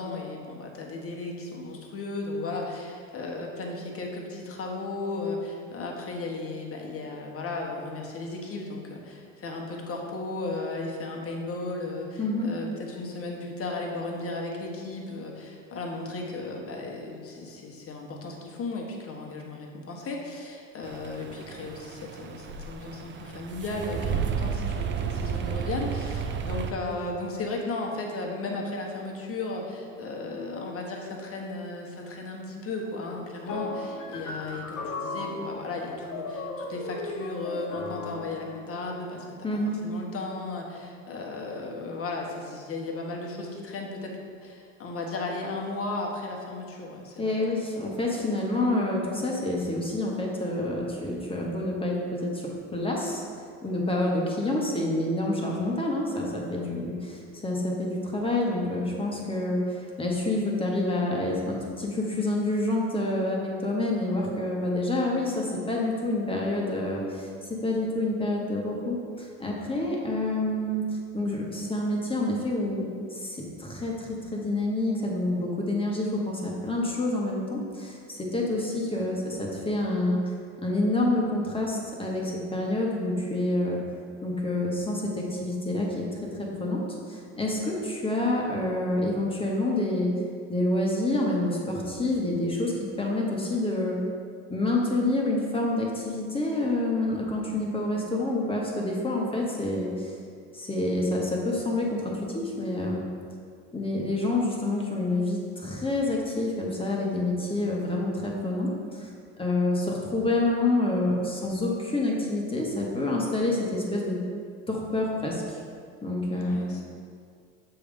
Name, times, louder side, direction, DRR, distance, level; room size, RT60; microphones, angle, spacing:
voice 1, 0.0-47.4 116.3-116.8, left 2 dB, 35° left, 0 dB, 1.3 m, -35 dB
voice 2, 12.2-12.5 39.4-39.8 47.2-53.2 53.6-67.3 67.6-70.8 71.1-80.2 80.6-83.8 84.2-86.8 87.1-90.1 90.5-94.0 94.5-100.1 100.5-103.0 103.7-109.1 109.4-114.2 114.7-115.6 116.0-116.7, left 2 dB, 15° left, -2 dB, 1.5 m, -28 dB
sound 1, 20.8-26.7, right 7 dB, 30° right, 0.5 m, -32 dB
sound 2, 33.5-38.7, left 3 dB, 50° left, 1.1 m, -36 dB
7.0 x 3.4 x 5.3 m, 2.2 s
hypercardioid pair, 75°, 37 cm